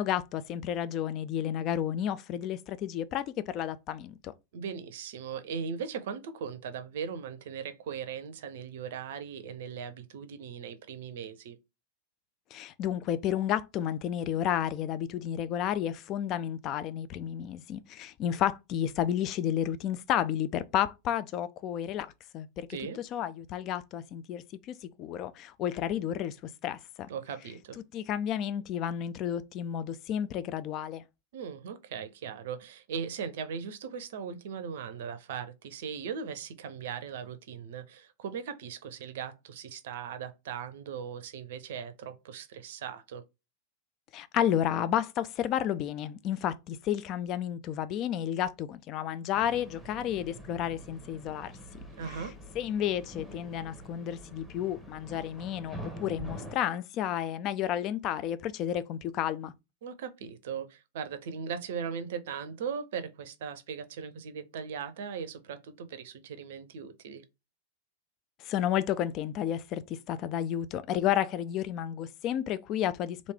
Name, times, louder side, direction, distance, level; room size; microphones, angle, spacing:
voice 1, 0.0-4.3 12.5-22.7 23.1-26.4 26.6-27.1 27.9-31.0 44.1-51.5 52.1-52.2 52.6-59.5 68.4-73.3, left 10 dB, 35° left, 0.3 m, -31 dB
voice 2, 4.5-11.6 22.7-23.0 27.1-27.8 31.3-43.2 52.0-52.3 59.8-67.2, right 6 dB, 55° right, 0.5 m, -39 dB
sound 1, 49.3-56.5, right 1 dB, 5° left, 1.0 m, -45 dB
3.2 x 2.6 x 3.3 m
figure-of-eight pair, 90°, 0 cm